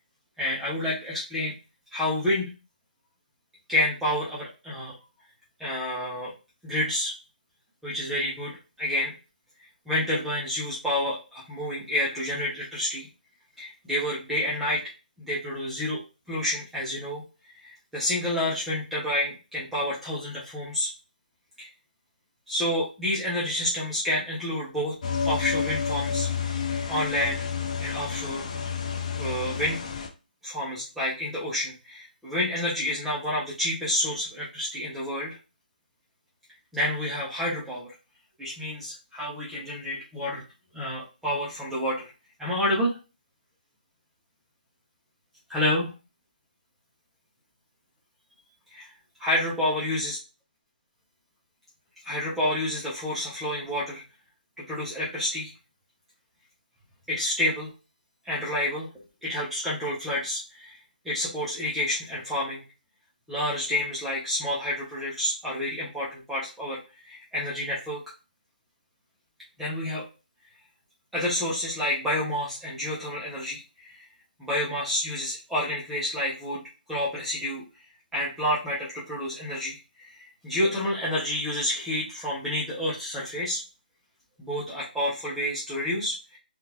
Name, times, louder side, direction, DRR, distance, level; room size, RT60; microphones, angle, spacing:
voice 1, 0.4-1.5 1.9-2.5 3.7-5.0 5.6-6.3 6.6-7.1 7.8-9.1 9.9-13.1 13.6-14.8 15.2-17.2 17.6-20.9 21.6-21.7 22.5-25.0 25.2-26.3 26.9-27.5 27.8-28.5 29.1-29.8 30.4-35.4 36.7-37.9 38.4-40.4 40.7-42.1 42.4-43.0 45.5-45.9 48.7-48.9 49.2-50.2 52.0-54.0 54.6-55.5 57.1-57.7 58.2-58.9 59.2-60.8 61.0-62.6 63.3-68.0 69.6-70.1 71.1-74.0 74.4-76.6 76.9-77.6 78.1-83.6 84.4-86.4, left 1 dB, 5° right, -8 dB, 0.7 m, -29 dB
fence resonance, 25.0-30.1, left 6 dB, 45° left, 0.7 m, -30 dB
3.5 x 2.4 x 2.9 m, 0.30 s
hypercardioid pair, 165°, 5 cm